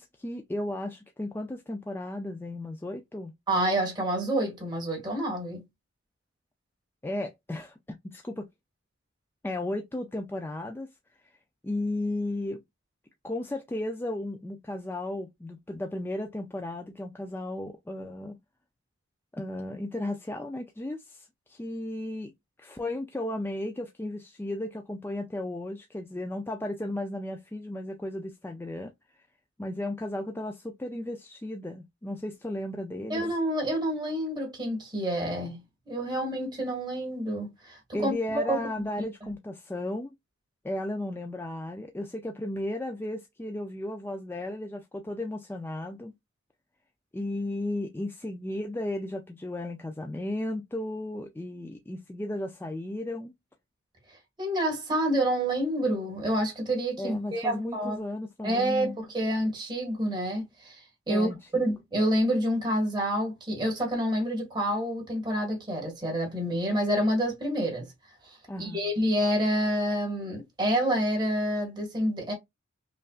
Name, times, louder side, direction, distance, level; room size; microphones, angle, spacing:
voice 1, 0.0-3.3 7.0-8.5 9.4-10.9 11.6-12.6 13.2-18.4 19.3-22.3 22.6-28.9 29.6-33.2 37.9-40.1 40.6-46.1 47.1-53.3 57.0-59.0 61.1-61.6 68.5-68.8, left 1 dB, 10° left, 0.3 m, -34 dB
voice 2, 3.5-5.6 33.1-37.8 38.0-38.9 54.4-58.0 58.4-67.9 68.2-72.3, right 1 dB, 20° right, 1.8 m, -28 dB
5.4 x 2.5 x 2.3 m
head